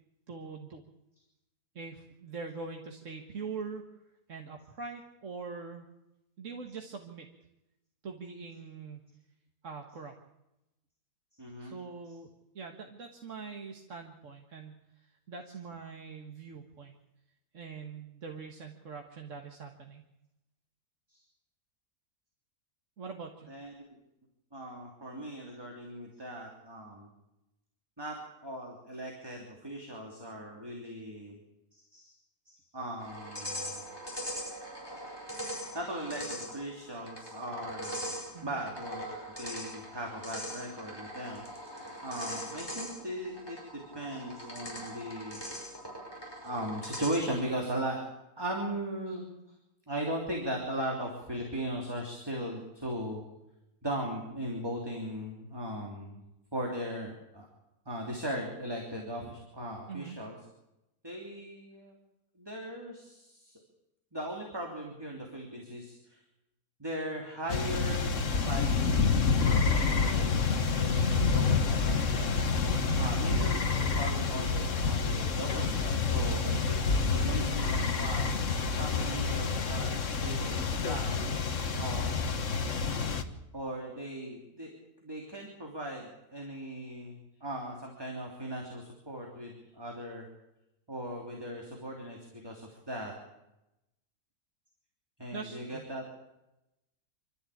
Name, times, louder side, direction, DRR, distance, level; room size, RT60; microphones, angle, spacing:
voice 1, 0.3-0.8 1.8-3.8 4.3-5.9 6.4-7.3 8.0-9.1 9.6-10.2 11.6-16.9 17.5-20.0 23.0-23.5 38.3-38.6 59.9-60.2 72.9-73.2 95.3-95.8, right 5 dB, 55° right, 3 dB, 1.9 m, -43 dB
voice 2, 11.3-11.7 21.1-21.2 23.5-23.7 24.5-27.1 28.0-31.4 31.7-32.1 32.5-33.8 35.7-41.4 42.0-45.4 46.4-48.1 48.4-49.3 49.9-53.2 53.8-56.2 56.5-57.5 57.8-60.4 61.0-61.9 62.4-63.6 64.1-66.2 66.8-68.7 69.2-81.0 81.7-82.1 83.5-84.7 85.0-90.2 90.9-92.2 92.4-93.1 95.2-96.0, right 1 dB, 15° right, 0 dB, 3.3 m, -38 dB
sound 1, 33.0-47.5, equal, 15° left, 5.9 m, -41 dB
sound 2, 67.5-83.2, left 4 dB, 55° left, 1.6 m, -28 dB
26.0 x 13.5 x 8.6 m, 0.92 s
omnidirectional pair, 1.6 m